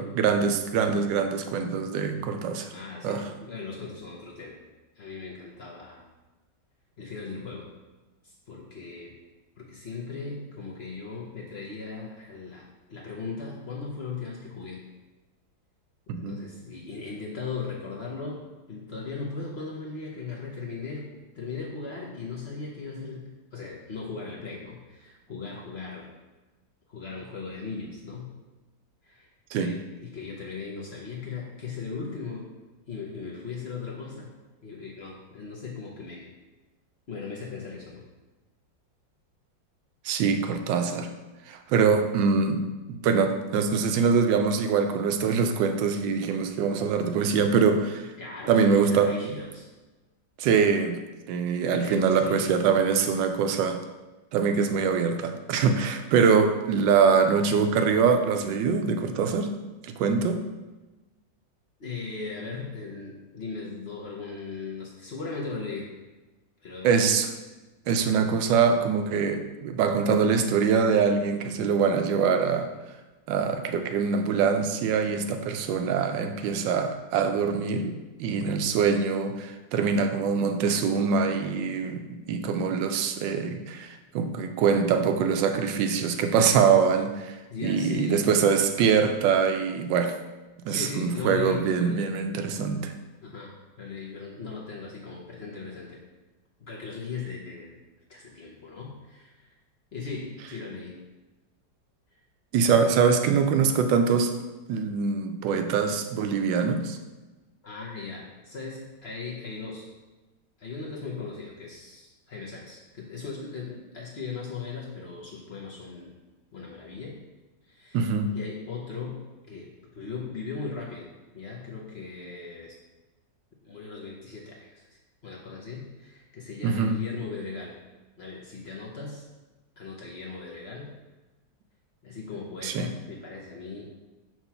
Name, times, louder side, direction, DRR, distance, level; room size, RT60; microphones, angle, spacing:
voice 1, 0.0-2.7 3.0-3.3 16.1-16.4 29.5-29.8 40.0-41.1 41.5-48.1 48.5-49.3 50.4-51.0 51.3-53.8 54.3-59.5 59.8-60.4 66.8-67.3 67.9-72.7 73.3-90.2 90.6-92.9 102.5-104.3 104.7-107.0 117.9-118.3 126.6-127.0 132.6-132.9, right 6 dB, 85° right, 7 dB, 1.3 m, -24 dB
voice 2, 2.7-4.6 4.9-6.0 7.0-7.7 8.2-9.2 9.6-14.8 16.1-26.1 26.9-28.3 29.0-29.3 29.5-32.5 32.9-34.3 34.6-36.3 37.1-38.0 48.2-49.7 51.7-52.5 61.8-65.9 66.6-67.2 85.4-85.5 87.5-88.2 90.6-92.2 93.2-96.0 96.6-97.8 98.1-99.5 99.9-101.0 102.8-103.3 107.6-109.9 110.6-116.1 116.5-117.2 117.6-122.8 123.6-127.8 128.2-129.3 129.8-130.9 132.0-133.9, left 4 dB, 45° left, -4 dB, 0.8 m, -38 dB
6.0 x 3.0 x 5.6 m, 1.2 s
omnidirectional pair, 2.0 m